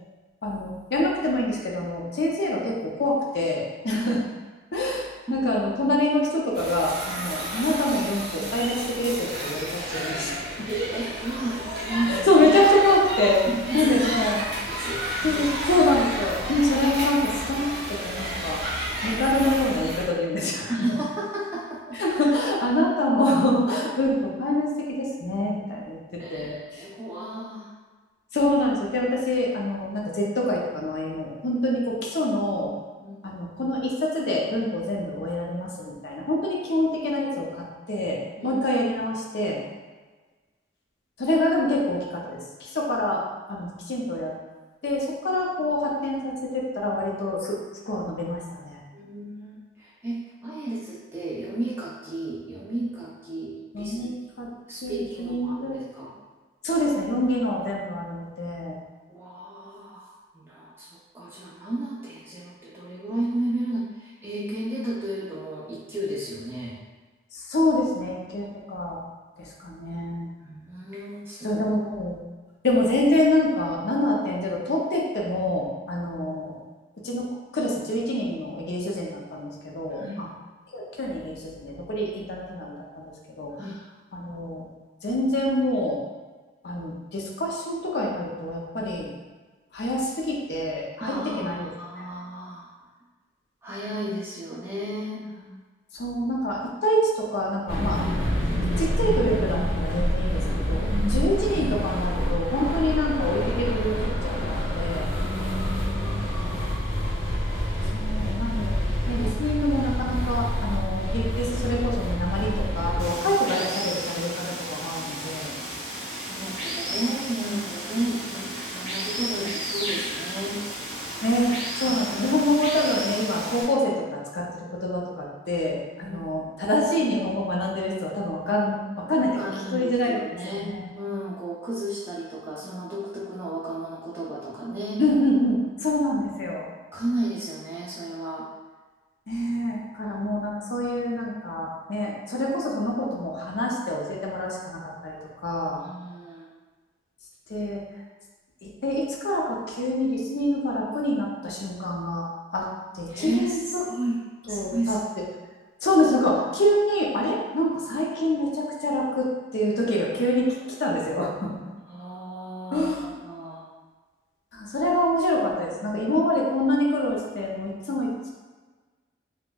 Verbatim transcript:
あの、やんなくてもいいんですけど、あの、先生が結構怖くて、なんかあの、隣の人とかが、あの、あなたの文章を買い出してくれるって言われたって言うんです。そう、めちゃくちゃ怖くて。なんで、そうなんですよ。でもそれがなんかスタンプとか、なんか、メダルのような言い方で言うんですよ。あなたも文法壊滅的ですね、みたいな言ってて。怖そうなんですよ。で、私、あの、なんか Z 界とかのああいうの、本当にこう基礎の、ー。うん。あの、この一冊で文法全部終えられますみたいな、本当に基本的なやつを買って、もう一回やり直して、それがでも結構大きかったです。基礎からあのきちんとやって、そこからこう発展させてったら割とス、スコア伸びましたね。うーん。え、アイエルツって読み書き、読み書き、リス、読み書スピーき、キングもあるんですか？そうですね、読みの全部あるので、わあ、な、そっか、じゃあななてんゼロってどれぐらいのレベルなの？英検で例えるともういっ級ですよね。そうですね、いっ級とかですかね。うーん、すそう、でごい。も、でも全然なんかななてんゼロ取ってっても、あの、うちのクラスじゅういちにんのイギリス人だったんですけど、はい。あ、きゅう、人イギリス人で、残りインターナショナルだったんですけど、はい。あの、全然もう、あの、ディスカッションとかになると、やっぱり早すぎて入っていけないんですよね。ああ、早いですよね。そう、なんかいち対いちとか、なんかまあ、ちっちゃいグループだったら全然いいんですけど、じゅういちにんとかになると、本当になんか置いてけるグループっちゃったんで、そうなんで、でリスニングもなかなか、あの、イギリスそれこそね、訛りとか、あと若い子がいらっしゃる喋り方とかもあるので、そうですね。なるほど、そうですね。ね、そうなんです。日本語も多分ね、今、高校生とか使ってる言葉とかって、あの、正しい日本語を学んでる人は多分わかん、わかんないというか聞きわかんないですよ取りづらいですよね。ね。うん、こう崩したりとか、その独特の若者言葉とかね。うんうんうん。そうなんですよ。かんないですよね、それは。ねえ、だからもうなんかそういうなんかね、それこそそのことも話して教えてもらうしかなかったりとかうん。して、いで、いつからか急にリスニングが楽になった瞬間があって、1えー、年ちょっすごい、すとごいす。経って、そうです、なんか急に、あれなんか最近めちゃくちゃ楽っていう時が急に来来たんですよ。ああ、それが面白かったです。なんか今までこんなに苦労して、もういつもいつ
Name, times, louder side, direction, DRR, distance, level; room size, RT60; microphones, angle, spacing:
voice 1, 0.4-4.2 4.7-10.7 12.1-13.5 13.7-14.4 15.2-18.6 19.0-21.0 22.0-26.8 28.3-32.7 33.2-39.6 41.2-44.3 44.8-47.6 47.9-48.8 53.7-54.5 54.8-55.8 56.6-58.8 67.3-69.0 69.4-70.3 71.4-72.2 72.6-76.6 77.0-80.3 80.7-83.5 84.1-84.7 85.0-86.0 86.6-89.1 89.7-91.7 92.0-92.1 95.9-98.0 98.3-98.4 98.8-100.9 101.1-105.1 107.9-108.7 109.1-115.5 121.2-130.9 135.0-136.7 139.3-145.2 145.4-145.8 147.5-147.8 148.6-152.7 152.9-153.6 154.5-155.0 155.8-161.5 162.7-163.1 164.5-168.3, left 1 dB, 70° left, -2 dB, 0.5 m, -26 dB
sound 1, 6.5-20.0, equal, 65° right, 0.9 m, -32 dB
voice 2, 10.7-12.3 13.5-14.3 14.6-15.4 20.7-22.3 26.2-27.7 33.0-33.2 38.4-38.6 48.9-54.1 54.7-56.1 59.1-66.8 70.4-71.6 79.9-80.2 83.6-83.8 91.0-92.7 93.6-95.6 100.8-101.3 105.2-106.3 116.3-120.8 121.8-122.0 126.0-126.2 129.2-135.0 136.9-138.5 140.0-140.2 145.8-146.5 153.1-154.2 154.5-155.0 161.9-163.6, right 1 dB, 15° right, -6 dB, 0.5 m, -33 dB
sound 2, 97.7-113.1, equal, 50° left, 0.9 m, -27 dB
Water, 113.0-123.6, equal, 30° right, 0.9 m, -33 dB
4.2 x 2.1 x 2.3 m, 1.3 s
head